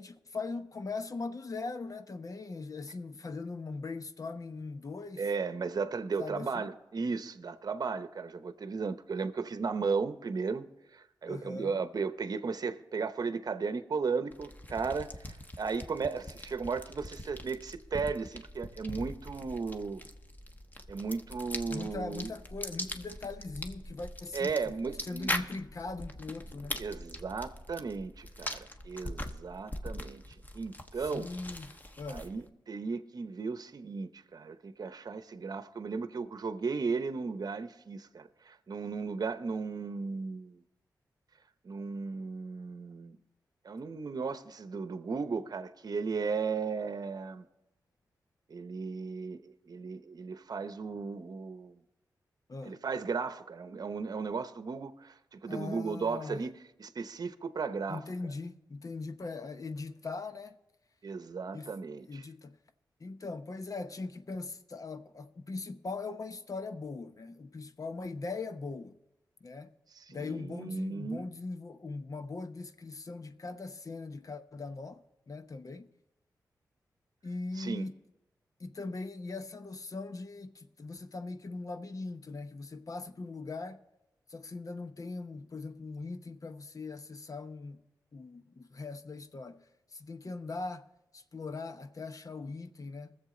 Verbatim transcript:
gente faz, começa uma do zero, né? Também, assim, fazendo um brainstorming em dois. É, mas dá, deu trabalho. Assim? Isso, dá trabalho, cara. Já vou te avisando, porque eu lembro que eu fiz na mão primeiro. Aí eu, uhum. eu, eu, eu peguei, comecei a pegar a folha de caderno e colando, e cara, aí começa, chega uma hora que você meio que se perde, assim, porque é, é muito. É muito. Muita, muita coisa, muito detalhezinho que vai assim, é, muito... sendo intrincado um com o outro, né? Exatamente, cara. Exatamente. Então, ah. aí teria que ver o seguinte, cara. Eu tenho que achar esse gráfico. Eu me lembro que eu joguei ele num lugar e fiz, cara. Num, num lugar. Num. Num. É um negócio desses do, do Google, cara, que ele é. Ele, ele, ele faz o, o ah. ele faz grafo, cara. É um, é um negócio do Google, tipo do ah. Google Docs ali, específico para grafo. Entendi, cara. entendi para editar, né? Exatamente. Editar. Então, pois é, tinha que pensar. O principal é uma história boa, né? O principal é uma ideia boa, né? Sim. Daí um bom, um bom uma boa descrição de cada cena, de cada nó, né? Também. E... Sim. E também e essa noção de que você está meio que num labirinto, né? Que você passa por um lugar, só que você ainda não tem, um, por exemplo, um item para você acessar um, um, o resto da história. Você tem que andar, explorar até achar o item, né?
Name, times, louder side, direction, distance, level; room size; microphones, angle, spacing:
voice 1, 0.0-5.3 6.2-6.7 11.3-11.8 21.7-24.5 25.0-26.8 31.1-32.3 52.5-52.8 55.5-56.5 57.9-60.5 61.5-61.7 62.1-62.6 63.0-69.0 69.4-69.7 70.1-75.9 77.2-77.9 78.6-83.8 84.3-87.8 88.1-89.6 89.9-90.9 91.1-93.2, left 3 dB, 50° left, 0.9 m, -40 dB
voice 2, 5.2-10.7 10.9-20.0 20.9-22.3 24.3-25.4 26.8-30.2 30.5-31.3 32.1-40.6 41.6-43.2 43.6-47.4 48.5-51.8 52.6-58.0 61.0-62.2 70.0-71.3 77.5-77.9, right 4 dB, 60° right, 0.8 m, -35 dB
sound 1, 14.3-32.5, left 1 dB, 25° left, 1.1 m, -42 dB
20.0 x 7.4 x 3.9 m
cardioid pair, 45°, 8 cm